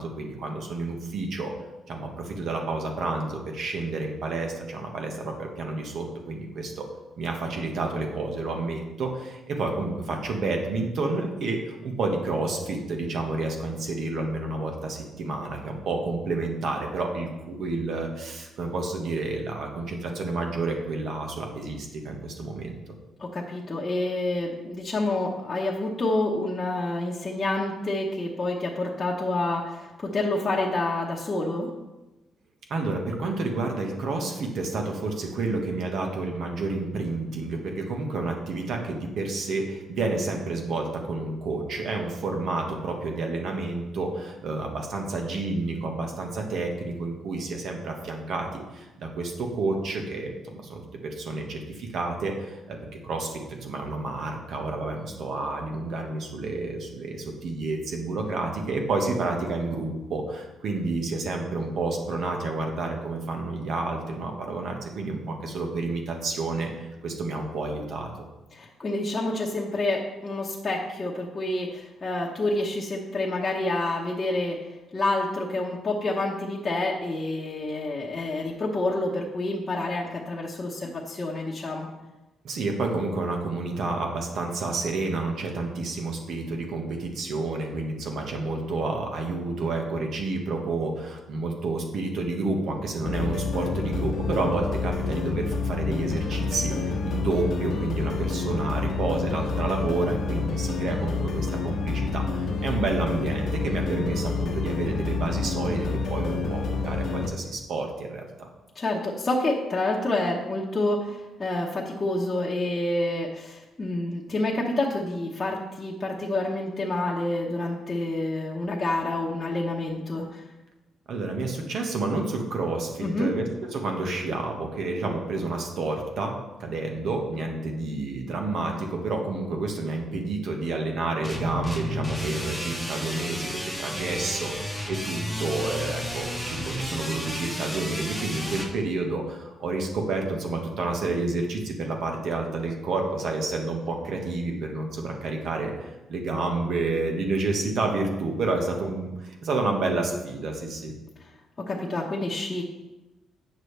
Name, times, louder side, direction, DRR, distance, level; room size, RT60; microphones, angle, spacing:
voice 1, 0.0-1.5 1.9-6.9 7.2-22.9 32.7-52.8 53.0-68.1 82.4-108.5 121.1-123.4 123.7-150.9, right 3 dB, 65° right, 2 dB, 1.4 m, -30 dB
voice 2, 23.2-31.7 68.5-74.6 74.9-81.9 108.7-120.5 123.0-123.3 151.7-152.6, left 2 dB, 30° left, -4 dB, 1.1 m, -28 dB
Eternal Madness, 93.0-107.3, left 4 dB, 60° left, 1.1 m, -28 dB
sound 1, 131.2-138.7, equal, 5° right, 1.3 m, -32 dB
8.4 x 6.4 x 3.3 m, 1.1 s
cardioid pair, 90°, 0 cm